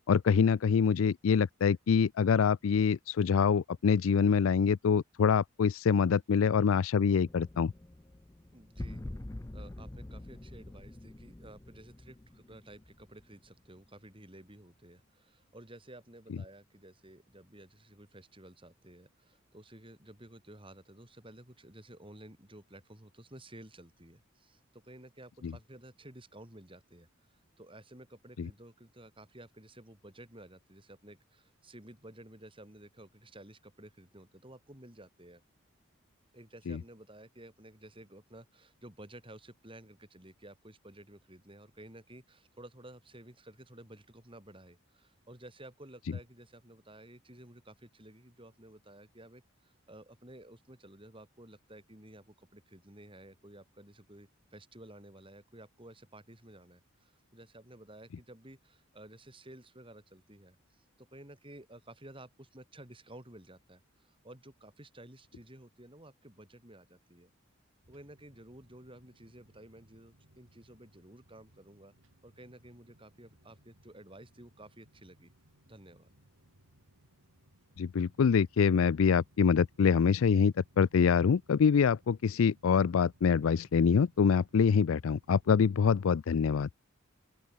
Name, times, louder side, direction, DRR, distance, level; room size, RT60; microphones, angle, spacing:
voice 1, 0.1-7.7 25.4-25.5 28.4-28.5 36.7-36.8 77.8-86.7, left 6 dB, 75° left, 0.4 m, -25 dB
sound 1, 7.1-13.9, left 1 dB, 15° left, 0.5 m, -46 dB
voice 2, 8.5-9.0 9.5-35.4 36.3-67.3 67.9-71.9 72.2-75.3 75.7-76.1, right 1 dB, 25° right, 7.7 m, -53 dB
sound 2, 67.8-86.2, right 1 dB, 75° right, 4.0 m, -65 dB
open air
head